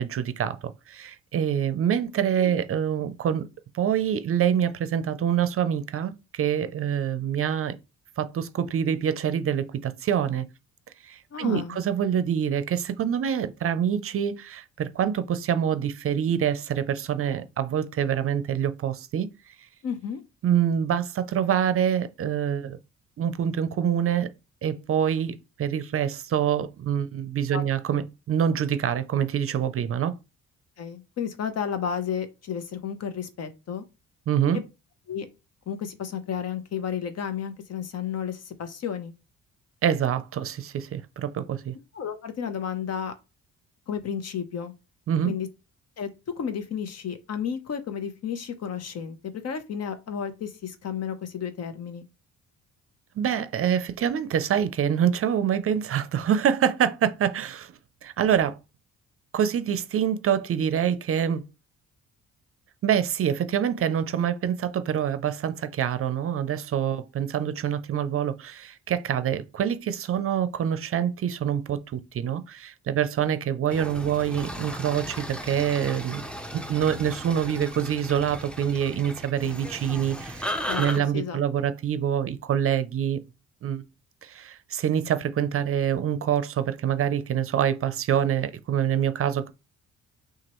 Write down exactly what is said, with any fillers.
giudicato. Ehm, mentre, uhm, con poi lei mi ha presentato una sua amica che, uhm, mi ha fatto scoprire i piaceri dell'equitazione. Quindi Ah. cosa voglio dire? Che secondo me tra amici, per quanto possiamo differire, essere persone a volte veramente gli opposti, Mh-mh. mhmm, basta trovare, uhm, un punto in comune e poi per il resto, mhmm, bisogna come non giudicare, come ti dicevo prima, no? Okay. Quindi secondo te alla base ci deve essere comunque il rispetto Mh-mh. e poi comunque si possono creare anche i vari legami, anche se non si hanno le stesse passioni. Esatto, sì, sì, sì, proprio così. Volevo farti una domanda come principio. Mh-mh. Quindi, ehm, tu come definisci amico e come definisci conoscente? Perché alla fine a a volte si scambiano questi due termini. Beh, ehm, effettivamente sai che non ci avevo mai pensato. Allora, così distinto ti direi che beh sì, effettivamente non ci ho mai pensato, però è abbastanza chiaro, no, adesso pensandoci un attimo al volo, che accade? Quelli che sono conoscenti sono un po' tutti, no, le persone che vuoi o non vuoi incroci perché, mhmm, no nessuno vive così isolato, quindi inizi a avere i vicini, Sì, sì, nell'ambito esatto. lavorativo i colleghi, mhmm, se inizi a frequentare un corso perché magari, che ne so, hai passione, come nel mio caso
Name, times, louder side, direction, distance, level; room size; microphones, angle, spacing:
voice 1, 0.0-3.5 3.7-7.8 8.2-10.4 11.0-19.3 20.4-22.8 23.2-24.3 24.6-28.0 28.3-30.2 34.3-34.6 39.8-41.7 45.1-45.3 53.2-58.6 59.3-61.5 62.8-76.3 76.5-83.2 83.6-83.8 84.2-89.5, right 9 dB, 45° right, 0.5 m, -26 dB
voice 2, 11.3-11.8 19.8-20.2 27.5-27.6 30.8-33.8 35.1-35.3 35.7-39.1 41.9-43.1 43.9-44.7 45.2-45.5 46.0-46.1 46.4-52.0 80.7-81.7, left 8 dB, 55° left, 0.8 m, -32 dB
sound 1, 73.7-81.0, equal, 5° left, 0.5 m, -36 dB
5.9 x 2.4 x 3.0 m
cardioid pair, 90°, 30 cm